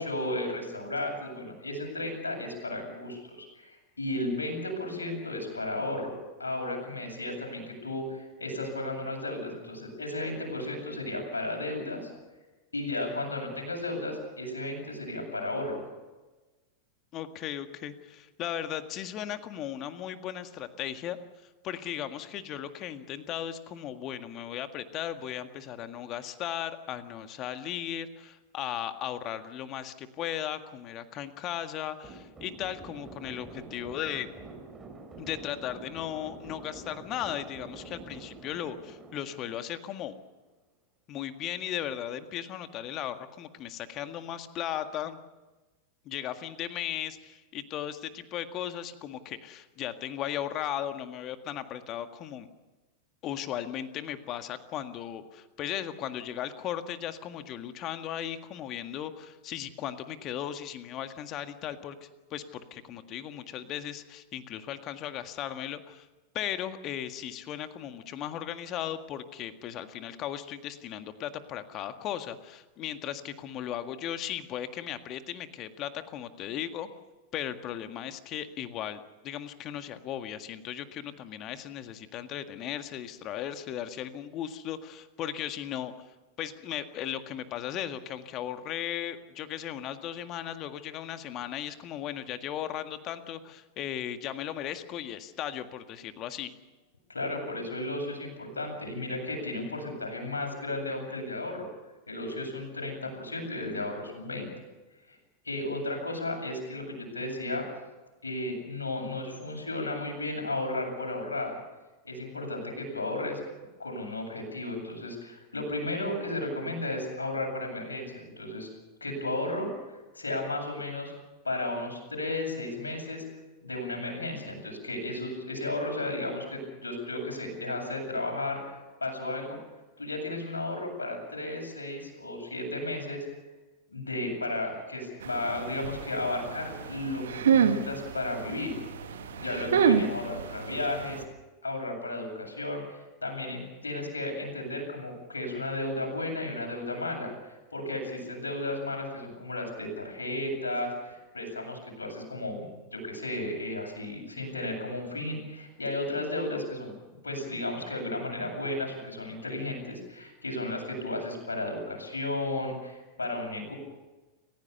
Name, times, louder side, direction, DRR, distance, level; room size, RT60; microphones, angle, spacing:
voice 1, 0.0-6.1 6.4-12.1 12.7-15.8 97.1-101.7 102.1-104.5 105.1-105.2 105.4-107.6 108.2-111.5 112.0-113.4 113.8-118.7 119.0-119.7 120.1-121.1 121.4-123.2 123.6-129.6 130.0-133.2 133.9-138.7 139.4-141.2 141.6-163.8, left 2 dB, 75° left, 2 dB, 8.0 m, -34 dB
voice 2, 17.1-21.2 21.6-34.3 35.2-40.1 41.1-45.2 46.1-52.5 53.2-66.1 66.3-76.9 77.3-96.5, left 10 dB, 35° left, 9 dB, 1.8 m, -36 dB
sound 1, 32.0-40.3, right 3 dB, 15° right, 4.7 m, -47 dB
sound 2, 135.2-141.2, right 7 dB, 65° right, 1.8 m, -28 dB
30.0 x 15.5 x 6.9 m, 1.2 s
figure-of-eight pair, 90°, 0 cm